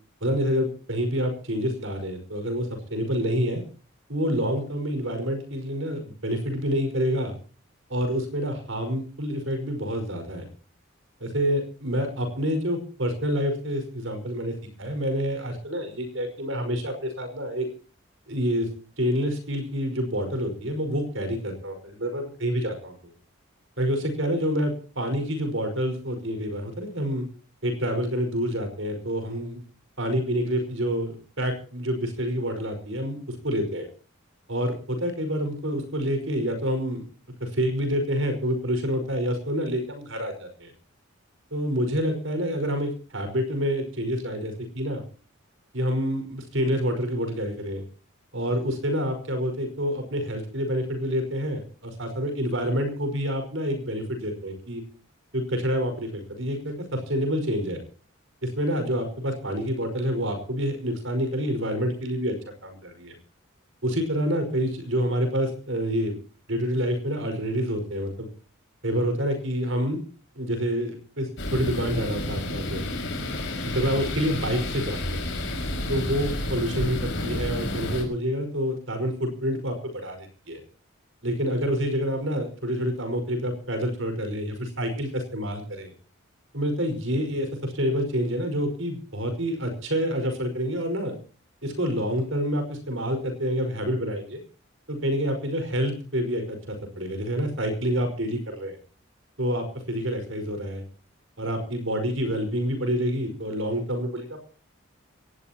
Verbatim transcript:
मतलब जैसे अगर कहीं भी आप चेंजेस ला रहे हैं, तो अगर वो सस्टेनेबल नहीं है, तो वो लॉन्ग टर्म में इन्वायरमेंट के लिए ना बेनिफिट भी नहीं करेगा, और उसमें ना हार्मफुल इफ़ेक्ट भी बहुत ज़्यादा है। वैसे मैं अपने जो पर्सनल लाइफ से इस एग्ज़ाम्पल मैंने सीखा है, मैंने आजकल ना ये किया है कि मैं हमेशा अपने साथ ना एक ये स्टेनलेस स्टील की जो बॉटल होती है, मैं वो कैरी करता हूँ, मतलब मैं कहीं भी जाता हूँ तो। ताकि उससे क्या है ना, जो मैं पानी की जो बॉटल्स होती हैं, कई बार होता है ना कि हम कहीं ट्रैवल करने दूर जाते हैं, तो हम पानी पीने के लिए जो पैक जो बिस्लरी की बॉटल आती है, हम उसको लेते हैं। और होता है कई बार हमको उसको लेके या तो हम फेंक भी देते हैं, तो भी पोल्यूशन होता है, या उसको ना लेके हम घर आ जाते हैं। तो मुझे लगता है ना, अगर हम एक हैबिट में चेंजेस लाएँ, जैसे कि ना कि हम स्टेनलेस वाटर की बोतल कैरी करें, और उससे ना आप क्या बोलते हैं, एक तो अपने हेल्थ के लिए बेनिफिट भी लेते हैं, और साथ साथ में इन्वायरमेंट को भी आप ना एक बेनिफिट देते हैं कि जो कचरा है वो आप नहीं फेंक करते। ये एक तरह का सस्टेनेबल चेंज है। इसमें ना जो आपके पास पानी की बोतल है, वो आपको भी नुकसान नहीं करेगी, इन्वायरमेंट के लिए भी अच्छा काम कर रही है। उसी तरह ना कई च- जो हमारे पास अ, ये डे टू डे लाइफ में ना अल्टरनेटिव होते हैं, मतलब कई बार होता है ना कि हम जैसे किसी छोटी दुकान जा रहा था आसपास में, तो मैं उसके लिए बाइक से जाता हूँ, तो वो पॉल्यूशन भी करती है, और पॉल्यूशन बोलिएगा तो कार्बन फुटप्रिंट को आपको बढ़ा देती है। लेकिन अगर उसी जगह आप ना छोटे-छोटे कामों के लिए आप पैदल थोड़ा टहलें, या फिर साइकिल का इस्तेमाल करें, तो मिलता है ये ये ऐसा सस्टेनेबल चेंज है ना, जो कि बहुत ही अच्छे असर करेंगे, और ना इसको लॉन्ग टर्म में आप इस्तेमाल करते रहेंगे, आप हैबिट बनाएँगे, तो कहीं न कहीं आपकी जो हेल्थ पे भी एक अच्छा असर पड़ेगा। जैसे है ना, साइक्लिंग आप डेली कर रहे हैं, तो आपका फिजिकल एक्सरसाइज हो रहा है, और आपकी बॉडी की वेलबींग भी बनी रहेगी, तो लॉन्ग टर्म में बोलिएगा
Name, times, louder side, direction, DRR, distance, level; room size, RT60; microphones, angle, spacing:
voice 1, 0.2-3.6 4.1-7.3 7.9-10.5 11.2-17.7 18.3-18.7 19.0-23.1 23.8-27.2 27.6-29.6 30.0-33.9 34.5-37.0 37.4-40.7 41.5-45.0 45.7-47.8 48.3-54.8 55.3-57.8 58.4-62.3 62.6-63.2 63.8-66.2 66.5-68.3 68.8-70.0 70.4-72.9 73.6-75.2 75.9-80.6 81.2-85.9 86.5-91.1 91.6-94.4 94.9-98.8 99.4-100.8 101.4-104.5, equal, 65° right, 7 dB, 5.3 m, -27 dB
sound 1, 71.4-78.0, left 1 dB, 60° left, 5.2 m, -30 dB
23.0 x 18.0 x 3.0 m, 0.39 s
head